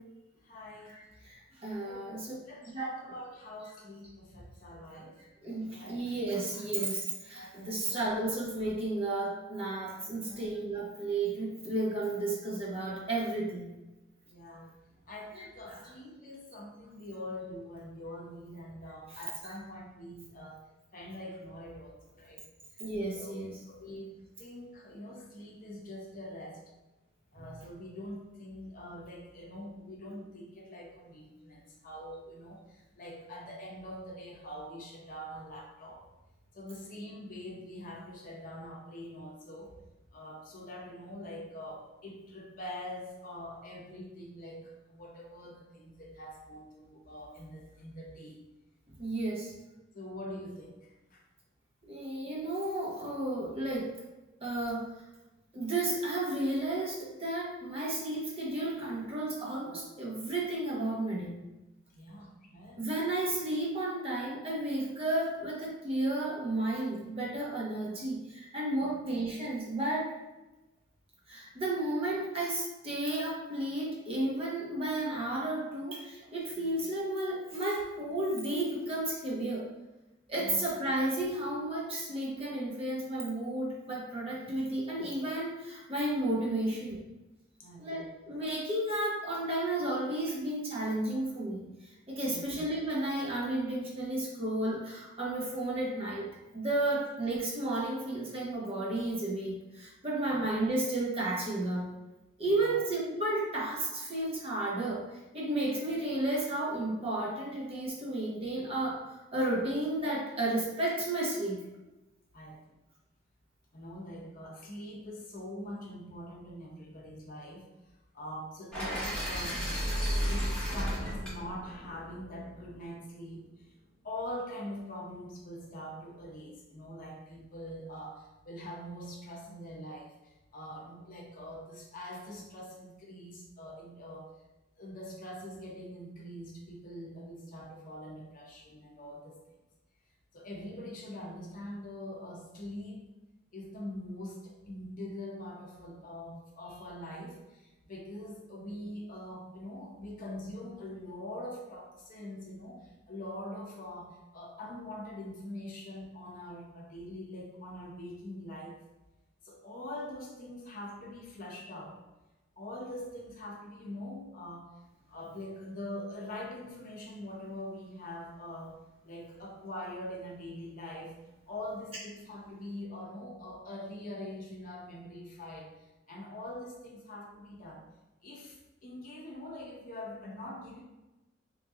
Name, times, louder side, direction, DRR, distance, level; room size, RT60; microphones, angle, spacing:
voice 1, 0.4-1.0 1.9-2.1 2.4-5.2 5.7-6.0 6.5-6.6 7.3-8.1 9.8-9.9 10.2-10.4 14.3-14.7 15.1-22.4 22.7-22.8 23.1-23.4 23.7-26.7 27.3-36.0 36.5-39.7 40.1-48.4 49.9-51.2 61.9-62.9 68.8-68.9 76.5-76.7 80.4-80.6 87.6-88.1 92.2-92.5 100.3-100.4 102.5-102.8 112.3-112.6 113.7-117.7 118.1-119.6 120.2-123.7 124.0-134.3 134.8-139.4 140.3-143.1 143.5-158.8 159.4-162.0 162.6-164.7 165.1-168.8 169.0-171.1 171.5-175.7 176.1-177.8 178.2-180.8, left 1 dB, 45° left, -2 dB, 0.7 m, -44 dB
voice 2, 1.6-2.3 2.7-2.8 5.4-13.7 19.4-19.6 22.8-23.5 49.0-49.5 51.9-53.9 54.4-54.8 55.5-61.4 62.8-70.1 71.3-79.7 80.3-87.0 87.8-91.7 92.1-101.9 102.4-105.0 105.3-109.0 109.3-111.6, right 2 dB, 30° right, -4 dB, 0.8 m, -32 dB
sound 1, 118.7-122.8, equal, 5° left, 1.0 m, -33 dB
3.0 x 2.6 x 3.7 m, 1.0 s
head